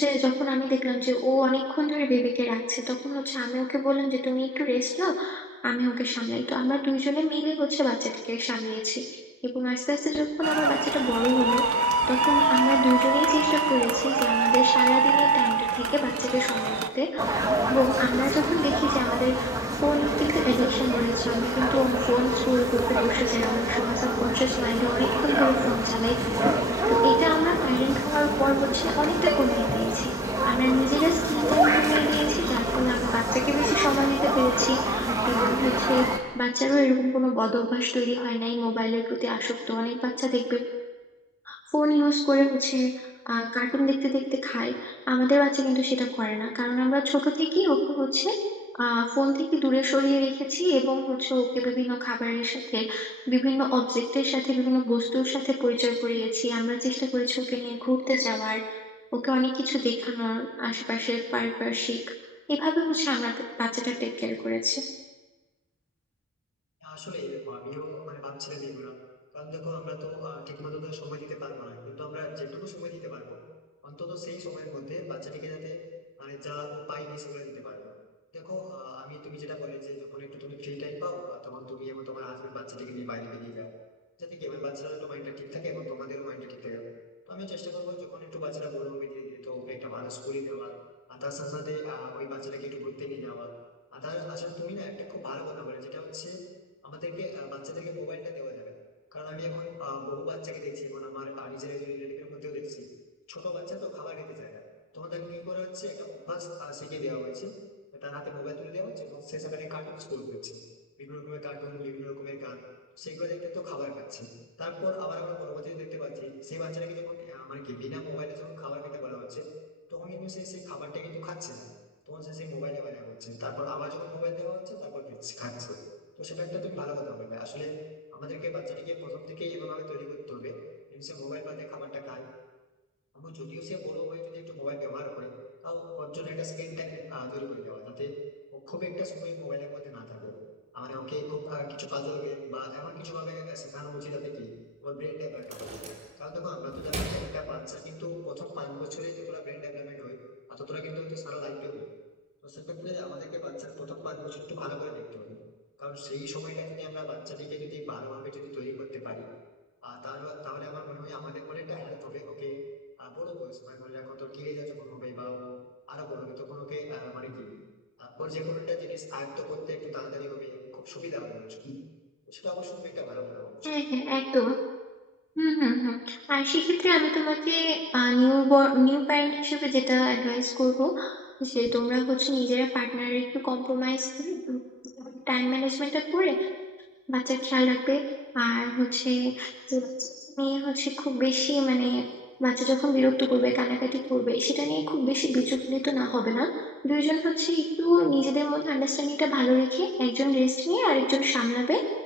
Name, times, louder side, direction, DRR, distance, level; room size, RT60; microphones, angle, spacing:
voice 1, 0.0-9.0 9.4-11.6 12.1-17.2 17.5-19.5 19.8-26.1 26.9-30.1 30.5-40.6 41.5-42.9 43.3-48.3 48.8-58.8 59.1-62.0 62.5-63.3 63.6-64.8 173.6-174.6 175.4-184.6 185.0-186.4 187.1-188.0 188.3-192.1 192.4-196.5 196.8-201.8, left 1 dB, 10° left, -1 dB, 3.0 m, -26 dB
sound 1, 10.4-16.9, right 4 dB, 85° right, 1.8 m, -23 dB
sound 2, 17.2-36.2, right 1 dB, 15° right, 2.0 m, -26 dB
voice 2, 66.8-69.1 69.3-73.5 73.8-77.9 78.3-83.7 84.2-86.9 87.3-90.8 91.1-93.6 93.9-96.5 96.8-98.8 99.1-102.9 103.3-104.7 104.9-107.6 107.9-110.6 111.0-112.7 113.0-119.5 119.9-121.7 122.1-125.8 126.2-130.6 130.9-132.3 133.1-138.2 138.5-140.4 140.7-145.8 146.2-151.9 152.4-155.4 155.8-159.3 159.8-162.7 163.0-165.6 165.9-167.6 168.0-171.8 172.3-173.8, left 2 dB, 80° left, 3 dB, 6.3 m, -38 dB
sound 3, 144.6-144.7 145.3-146.4 146.7-148.1, right 1 dB, 30° right, 4.9 m, -38 dB
29.5 x 22.0 x 8.8 m, 1.2 s
head